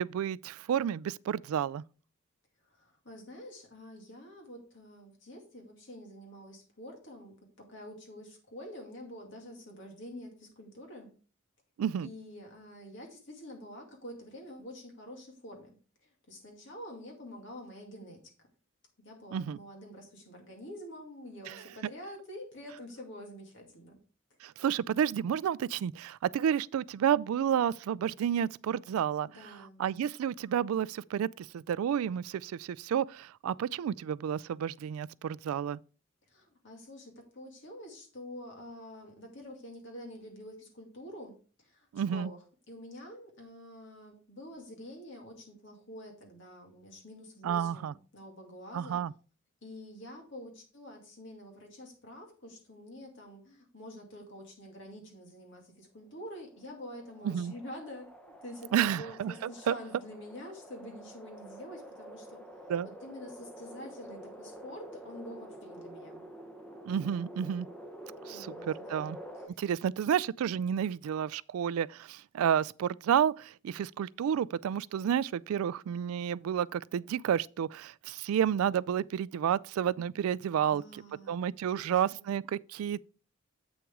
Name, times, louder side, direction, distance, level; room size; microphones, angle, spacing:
voice 1, 0.0-1.8 11.8-12.1 19.3-19.6 24.4-29.3 29.8-35.8 41.9-42.3 47.4-47.9 48.7-49.1 57.2-57.5 58.7-59.3 59.7-59.8 62.7-62.9 66.9-67.7 68.3-69.2 69.6-83.1, right 9 dB, 90° right, 0.3 m, -30 dB
voice 2, 2.8-11.1 12.0-15.7 16.0-18.3 19.0-24.0 29.3-29.9 36.3-42.4 42.7-49.0 49.6-66.2 68.3-69.6 80.6-82.3, left 1 dB, 60° left, 2.3 m, -47 dB
sound 1, 56.3-69.5, right 1 dB, 5° left, 0.8 m, -48 dB
8.2 x 6.0 x 3.6 m
head